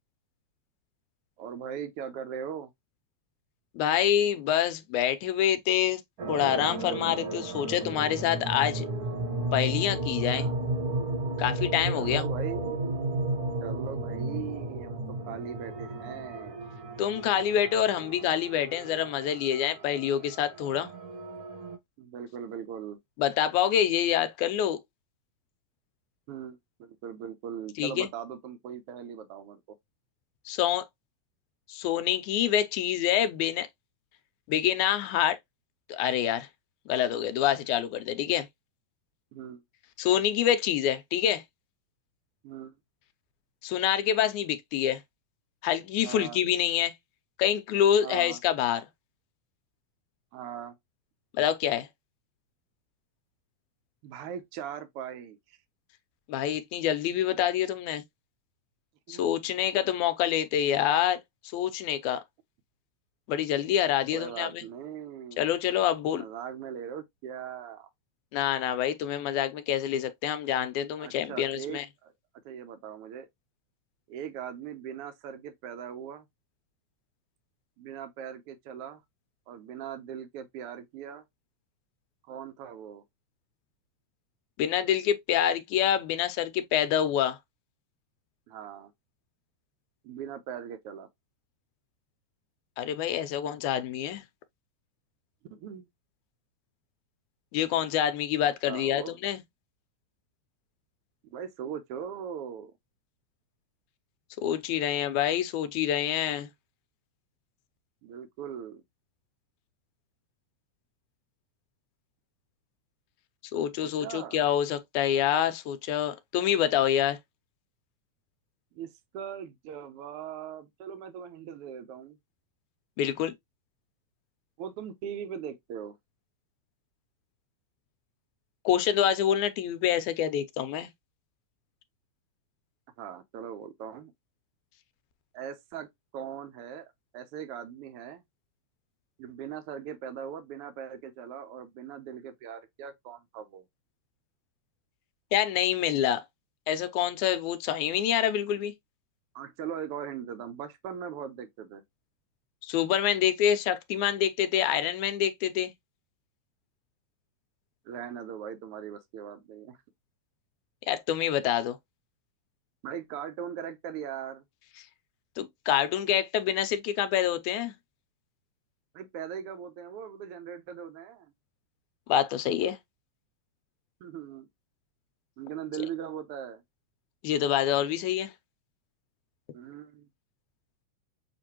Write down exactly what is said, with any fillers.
और भाई क्या कर रहे हो? भाई बस बैठे हुए थे, थोड़ा आराम फरमा रहे थे। सोचे तुम्हारे साथ आज पहेलियां की जाए, काफी टाइम हो गया। चलो भाई, चलो भाई, हम तो खाली बैठे हैं। तुम खाली बैठे और हम भी खाली बैठे हैं, जरा मजे लिए जाए पहेलियों के साथ थोड़ा। बिल्कुल बिल्कुल। बता पाओगे ये याद कर लो। हम्म। बिल्कुल बिल्कुल, चलो ठीक है। बता दो, तुम कोई पहेली बताओ मेरे को। सो सोने की वह चीज है, बिना बिके ना हाट। तो अरे यार, गलत हो गया, दोबारा से चालू कर दे, ठीक है। हम्म। सोने की वह चीज है, ठीक है। हम्म। सुनार के पास नहीं बिकती है, हल्की फुल्की हाँ। भी नहीं है, कहीं क्लोज है हाँ। इसका बाहर। हाँ। बताओ क्या है। भाई चार पाई। भाई इतनी जल्दी भी बता दिया तुमने। सोचने का तो मौका लेते यार, सोचने का। बड़ी जल्दी हरा दिया कोई तुमने बात हमें। नहीं। चलो चलो अब बोल। मजाक में ले रहे हो क्या? ना ना भाई, तुम्हें मजाक में कैसे ले सकते हैं, हम जानते हैं तुम्हें अच्छा चैंपियन उसमें। एक अच्छा ये बताओ मुझे। एक आदमी बिना सर के पैदा हुआ, बिना पैर के चला, और बिना दिल के प्यार किया। कौन था वो? बिना दिल के प्यार किया, बिना सर के पैदा हुआ। हाँ। बिना पैर के चला। अरे भाई ऐसा कौन सा आदमी है। ये कौन से आदमी की बात कर दिया है बताओ तुमने। भाई, सोचो। सोच ही रहे हैं भाई, सोच ही रहे हैं। बिल्कुल। सोचो सोचा। सोचो, क्या हो सकता है यार, सोचो। तुम ही बताओ यार। इसका जवाब, चलो मैं तुम्हें हिंट दे देता हूँ। बिल्कुल। वो तुम टीवी पे देखते हो। क्वेश्चन दोबारा से बोलना, टीवी पे ऐसा क्या देखता हूँ मैं। हाँ चलो बोलता हूँ। ऐसा कौन है? ऐसे एक आदमी है जो बिना सर के पैदा हुआ, बिना पैर के चला, और बिना दिल के प्यार किया। कौन था वो? यार नहीं मिल रहा। ऐसा कौन सा, वो सही भी नहीं आ रहा बिल्कुल भी। और चलो एक और हिंट देता हूँ, बचपन में बहुत देखते थे। सुपरमैन देखते थे, शक्तिमान देखते थे, आयरन मैन देखते थे। रहने दो भाई, तुम्हारी बस की बात नहीं है। यार तुम ही बता दो। भाई कार्टून करेक्टर यार। तो कार्टून कैरेक्टर बिना सिर के कहाँ पैदा होते हैं। भाई पैदा ही कब होते हैं? वो वो तो जनरेटर होते हैं। बात तो सही है। उनके ना दिल च- भी कब होता है? ये तो बात और भी सही है। हम्म।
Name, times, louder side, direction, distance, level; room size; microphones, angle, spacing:
voice 1, 1.4-2.7 10.3-10.5 11.9-12.8 13.6-16.6 22.0-23.0 26.3-29.6 39.3-39.6 42.4-42.8 46.0-46.4 48.0-48.4 50.3-50.8 54.0-55.6 59.1-59.3 63.8-65.4 66.1-67.9 71.0-72.1 72.4-73.3 74.1-76.2 77.8-79.0 79.5-81.2 82.3-83.0 88.5-88.9 90.0-91.1 95.5-95.9 98.4-99.2 101.3-102.7 108.0-108.8 113.8-114.4 118.7-122.2 124.6-125.9 133.0-134.1 135.3-135.9 136.1-138.2 139.2-143.6 149.3-151.8 157.8-159.8 162.8-164.4 168.9-171.3 174.0-174.5 175.4-176.6 179.5-180.1, right 8 dB, 75° right, 1.3 m, -40 dB
voice 2, 3.8-6.0 6.3-8.9 9.5-10.5 11.4-12.2 17.0-20.9 23.2-24.8 27.8-28.1 30.5-30.8 31.7-33.7 34.5-35.4 35.9-36.5 36.9-38.5 40.0-41.4 43.6-45.0 45.6-46.9 47.4-48.8 51.4-51.9 56.3-58.0 59.1-61.2 61.5-62.2 63.3-64.6 65.4-66.3 68.3-71.9 84.6-87.4 92.8-94.2 97.5-99.4 104.4-106.5 113.5-117.2 123.0-123.3 128.7-130.9 145.3-146.2 146.7-148.7 152.6-155.7 160.9-161.8 165.4-167.7 172.1-172.8 177.2-178.3, left 10 dB, 80° left, 2.0 m, -26 dB
sound 1, 6.2-21.8, right 2 dB, 55° right, 1.0 m, -34 dB
7.0 x 2.6 x 2.9 m
omnidirectional pair, 3.5 m